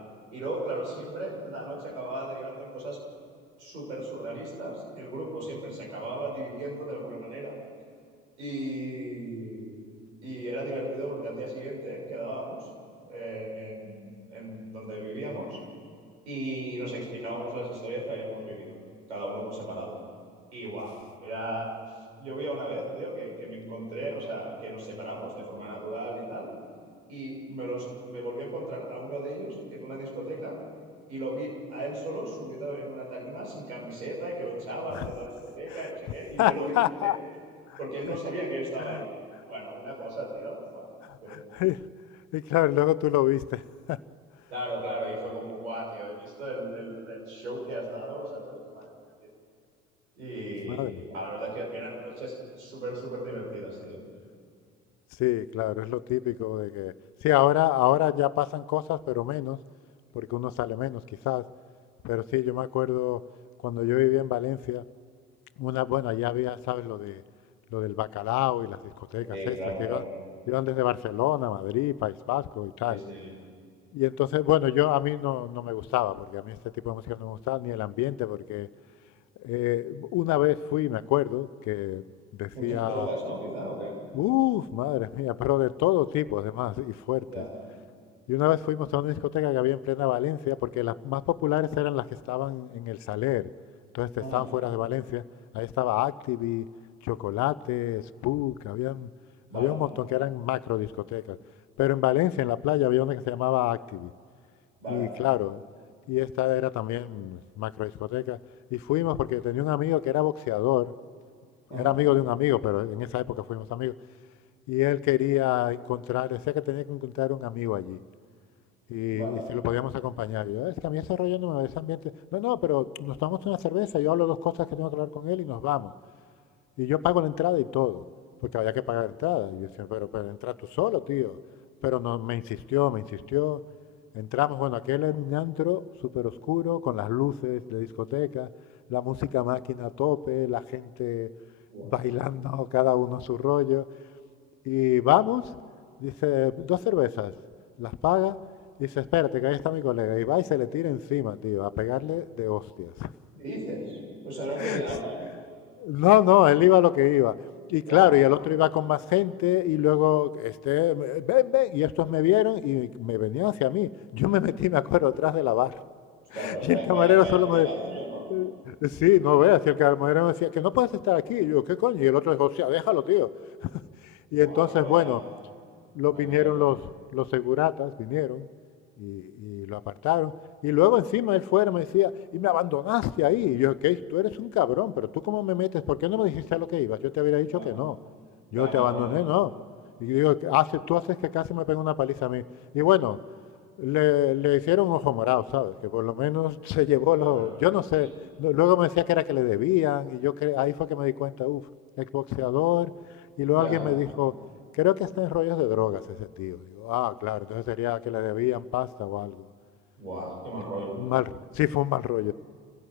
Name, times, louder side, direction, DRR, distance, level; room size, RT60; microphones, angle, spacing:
voice 1, 0.3-3.0 3.6-7.5 8.4-9.7 10.2-12.7 13.1-15.6 16.3-18.7 19.1-20.0 20.5-26.5 27.1-30.6 31.1-37.1 37.8-39.0 39.5-40.9 41.2-41.6 44.5-48.9 49.2-49.3 50.2-54.0 69.2-70.1 72.8-73.3 82.5-83.9 87.3-87.6 94.2-94.4 99.5-99.8 104.8-105.1 111.7-112.0 119.1-119.4 141.7-142.0 153.3-154.0 154.2-155.1 157.8-158.1 166.3-168.2 174.3-175.3 176.1-176.5 187.5-187.7 188.5-189.1 197.1-197.6 203.5-203.9 210.0-210.9, right 1 dB, 90° right, -3 dB, 6.8 m, -35 dB
voice 2, 36.4-37.2 38.9-39.0 41.3-41.8 42.3-43.6 43.9-44.0 50.7-50.9 55.2-56.9 57.2-59.6 60.1-61.5 62.0-63.2 63.6-64.8 65.6-67.2 67.7-68.8 69.1-70.0 70.5-73.0 73.9-76.6 76.8-78.7 79.4-82.0 82.4-83.1 84.1-87.3 88.3-93.5 93.9-95.2 95.5-96.7 97.0-99.1 99.5-101.4 101.8-104.1 104.9-105.6 106.1-108.4 108.7-110.9 111.7-113.9 114.7-118.0 118.9-122.0 122.3-125.9 126.8-128.0 128.4-131.4 131.8-133.6 134.1-135.8 136.1-138.5 138.9-141.3 141.8-143.9 144.7-145.5 146.0-147.3 147.8-148.4 148.8-153.1 154.6-154.8 155.8-157.4 157.7-165.7 166.4-167.7 168.3-173.3 174.3-175.2 175.9-176.8 177.1-178.5 179.0-180.3 180.6-188.0 188.5-189.5 190.0-192.4 192.7-193.2 193.8-198.1 198.4-201.6 202.0-202.9 203.4-204.3 204.7-209.4 211.0-212.3, left 16 dB, 55° left, 19 dB, 0.7 m, -25 dB
29.0 x 15.5 x 7.7 m, 2.2 s
hypercardioid pair, 55°, 33 cm